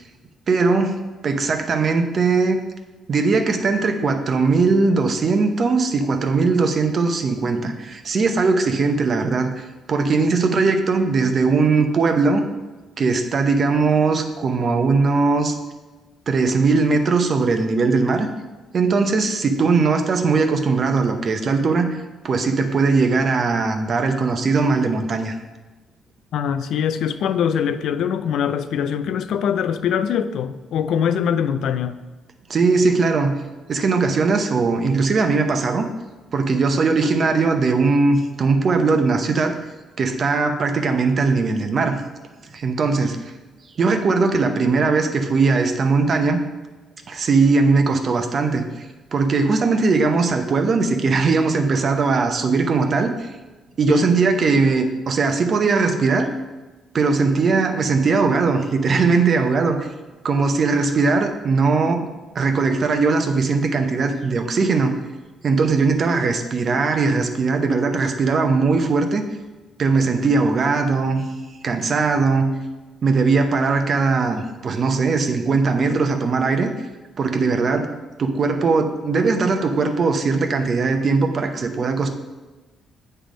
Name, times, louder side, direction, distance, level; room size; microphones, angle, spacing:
voice 1, 0.5-2.6 3.1-12.4 13.0-15.6 16.3-18.3 18.7-25.4 32.5-33.3 33.7-35.9 36.3-39.6 40.0-42.0 42.5-43.3 43.8-46.4 47.1-48.9 49.1-53.3 53.8-56.3 56.9-59.9 60.2-62.1 62.3-64.9 65.4-69.2 69.8-71.2 71.6-72.5 73.0-76.7 77.2-77.9 78.2-82.1, right 4 dB, 50° right, 0.7 m, -19 dB
voice 2, 26.3-32.0 53.9-54.1, left 8 dB, 75° left, 0.3 m, -23 dB
7.6 x 3.4 x 5.1 m
cardioid pair, 90°, 0 cm